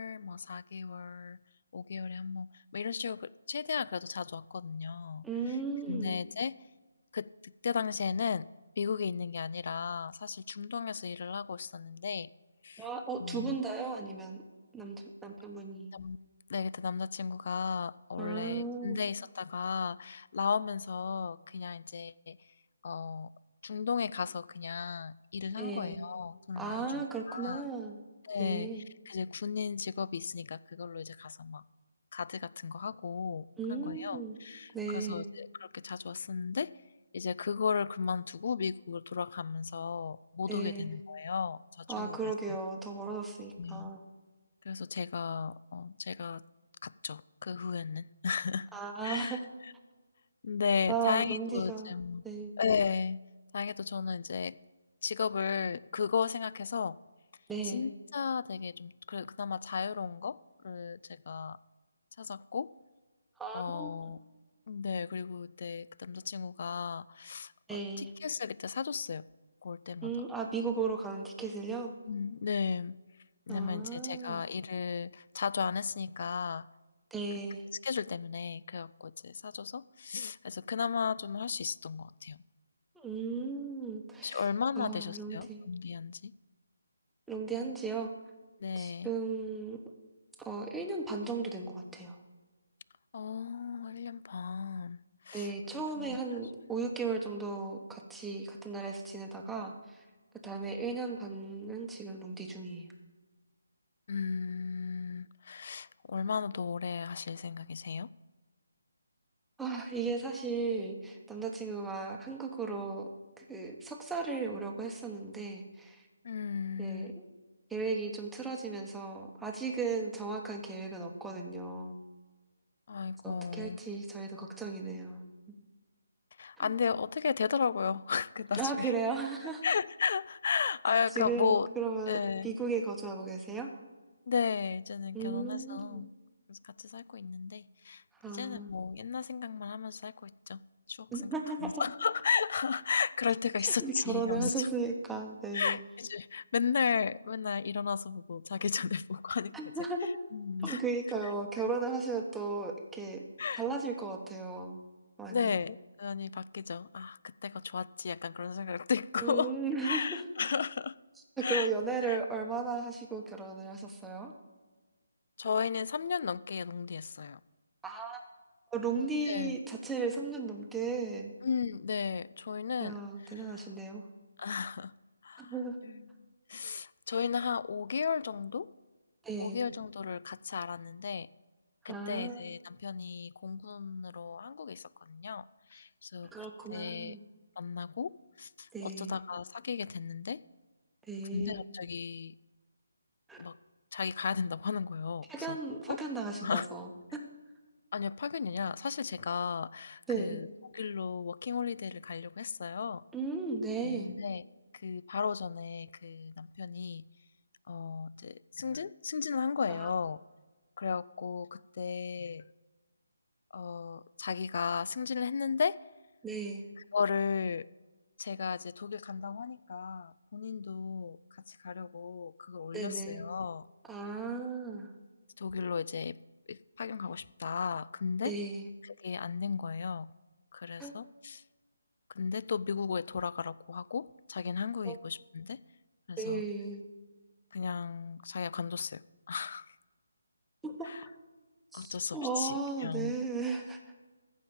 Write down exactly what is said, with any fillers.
뭐 사 개월, 오 개월에 한 번 뭐 이런 식으로 그 최대한 그래도 자주 왔거든요. 근데 음. 이제 그 그때 당시에는 미국에 있는 게 아니라 사실 중동에서 일을 하고 있었는데 아 어 두 분 음 다요? 아니면 남자 남편분이? 남 네 그때 남자친구가 원래 아. 군대에 있었다가 나오면서 그냥 인제 어 중동에 가서 그냥 일을 한 예. 거예요, 돈을 많이 아 주니까. 그렇구나. 네. 네. 그 이제 군인 직업이 있으니까 그걸로 이제 가서 막 가드 같은 거 하고 그런 거예요. 음 그래서 네. 이제 그렇게 자주 왔었는데 이제 그거를 그만두고 미국으로 돌아가면서 못 오게 되는 예. 거예요, 아 자주 가서. 그러게요. 더 네. 멀어졌으니까. 그래서 제가 어 제가 갔죠, 그 후에는. 아. 근데 아 다행히도 이제 먼지가 뭐 네. 예. 다행히도 저는 인제 직업을 그거 생각해서 네. 진짜 되게 좀 그래도 그나마 자유로운 거를 제가 찾았고 아. 어 네 그리고 그때 그 남자친구가 어 네. 티켓을 그때 사 줬어요, 그 올 음 때마다. 아 미국으로 가는 티켓을요? 음 네. 왜냐면 인제 제가 아. 일을 자주 안 했으니까 그 그때 네. 스케줄 때문에 그래 갖고 이제 사 줘서 그래서 그나마 좀 할 수 있었던 것 같아요. 음. 혹시 얼마나 아 되셨어요, 롱디. 롱디한 지? 롱디 한 지요? 네. 지금 어 일 년 반 정도 된 것 같아요. 어 일 년 반. 네. 처음에 음 한 오육 개월 정도 같이 같은 나라에서 지내다가 그다음에 일 년 반은 지금 롱디 중이에요. 음. 얼마나 더 오래 하실 생각이세요? 아 이게 사실 남자친구가 한국으로 그 석사를 오려고 했었는데 네 음. 계획이 좀 틀어지면서 아직은 정확한 계획은 없거든요. 그래서 어떻게 아이고. 할지 저희도 걱정이네요. 안 돼요. 어떻게 되더라고요, 그 아 나중에. 그래요? 아유 그러니까 지금 뭐 그러면 예. 미국에 거주하고 계세요? 네. 이제는 결혼해서 음. 그래서 같이 살고 있는데 이제는 아. 뭐 옛날 생각만 하면서 살고 있죠. 추억 생각하면서. '그럴 때가 이미 있었지.' 결혼을 이러면서. 하셨으니까 네. 이제 맨날, 맨날 일어나서 보고 자기 전에 보고 하니까 이제 음. 어 그니까요. 결혼을 하시면 또 이렇게 달라질 것 같아요, 많이. 네. 많이 바뀌죠. '아 그때가 좋았지.' 약간 그런 생각도 있고. 음. 아 그럼 연애를 얼마나 하시고 결혼을 하셨어요? 저희는 삼 년 넘게 롱디했어요. 아. 어 네. 롱디 자체를 삼 년 넘게. 음 네. 저희는 아 대단하신데요. 음. 저희는 한 오 개월 정도? 오 개월 네. 정도를 같이 알았는데 그때 아. 이제 남편이 공군으로 한국에 있었거든요. 그래서 그렇구나. 그때 만나고 네. 어쩌다가 사귀게 됐는데 근데 네. 갑자기 막 자기 가야 된다고 하는 거예요. 그래서 파견 어? 파견 당하신 거죠? 아니요. 파견이 아니라 사실 제가 그 네. 독일로 워킹 홀리데이를 가려고 했어요. 음 네. 갔는데 그 바로 전에 그 남편이 어 이제 승진? 승진을 한 아. 거예요. 그래 갖고 그때 어 자기가 승진을 했는데 네. 그거를 제가 이제 독일 간다고 하니까 본인도 같이 가려고 그걸 네네. 올렸어요. 아. "독일로 이제 이 파견 가고 싶다." 근데 네. 그게 안 된 거예요. 그래서 근데 또 미국에 돌아가라고 하고 자기는 한국에 어. 있고 싶은데 그래서 예. 그냥 자기가 관뒀어요. 어쩔 수 없이 아 그냥. 네.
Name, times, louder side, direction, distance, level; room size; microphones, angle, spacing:
voice 1, 0.0-1.4 1.7-5.6 5.9-6.6 7.1-8.5 8.8-12.3 12.6-12.9 13.2-13.6 15.9-16.2 16.5-22.4 22.8-23.3 23.6-27.6 28.2-31.6 32.1-36.7 37.1-42.3 43.6-43.9 44.6-46.4 46.8-48.7 49.0-49.7 50.4-52.2 52.6-53.2 53.5-54.6 55.0-57.0 57.6-60.4 60.6-61.6 62.2-62.7 63.5-64.2 64.7-69.2 69.6-70.1 72.0-73.0 73.5-76.7 77.8-82.4 84.2-86.3 88.6-89.1 93.1-95.0 95.3-95.5 96.0-96.2 104.1-108.1 116.2-117.1 122.9-123.8 126.4-128.9 129.6-131.7 132.1-132.5 134.3-136.1 136.5-140.6 140.9-141.3 141.6-144.7 145.5-149.5 150.3-150.8 153.4-153.6 155.3-159.5 159.8-161.0 161.4-161.7 162.0-162.2 165.4-167.4 169.3-169.5 171.4-173.0 173.3-173.7 174.4-174.9 175.2-175.5 175.8-178.7 179.4-181.3 181.8-185.5 185.7-187.2 187.6-190.4 191.3-192.3 193.4-193.6 193.9-195.6 195.9-196.0 196.4-196.7 197.9-200.5 200.7-203.0 203.8-204.4 204.8-207.0 207.7-210.2 210.8-212.5 213.5-215.8 216.9-217.7 218.2-223.7 225.4-226.2 226.5-228.3 228.8-230.1 230.5-231.4 232.2-235.6 236.1-236.4 237.5-239.0 239.3-239.7 240.8-241.1 241.7-243.1, left 6 dB, 45° left, 0.3 m, -35 dB
voice 2, 5.2-6.2 12.8-14.4 14.7-15.9 18.2-19.0 25.6-26.0 26.6-28.0 28.4-28.8 33.6-34.4 34.7-35.3 40.5-40.9 41.9-44.0 48.7-49.4 50.9-51.9 52.2-52.5 57.5-57.8 63.4-63.9 67.7-68.1 70.0-71.9 73.5-74.4 77.1-77.6 82.9-84.4 84.8-85.7 87.3-88.1 88.8-89.8 90.4-92.2 95.3-100.0 100.4-102.9 109.6-113.1 113.4-116.0 116.8-117.3 117.7-122.0 123.2-125.2 126.6-126.7 128.5-129.6 131.1-133.7 135.1-136.0 138.2-138.7 141.1-141.8 143.8-145.8 149.5-150.0 150.6-153.2 153.6-154.8 155.2-155.6 159.2-160.2 161.4-164.3 167.8-168.2 168.7-171.3 172.8-174.1 175.4-175.8 179.2-179.6 181.9-182.4 186.3-187.2 188.7-189.1 191.1-191.6 193.3-193.5 195.3-197.2 200.1-200.4 203.1-204.2 209.7-209.9 216.2-216.6 222.7-223.2 223.9-224.9 228.2-228.7 230.8-230.9 234.8-235.0 236.2-236.8 240.6-240.9 241.7-243.8, right 4 dB, 5° right, 1.1 m, -36 dB
14.5 x 5.4 x 7.1 m
figure-of-eight pair, 150°, 0 cm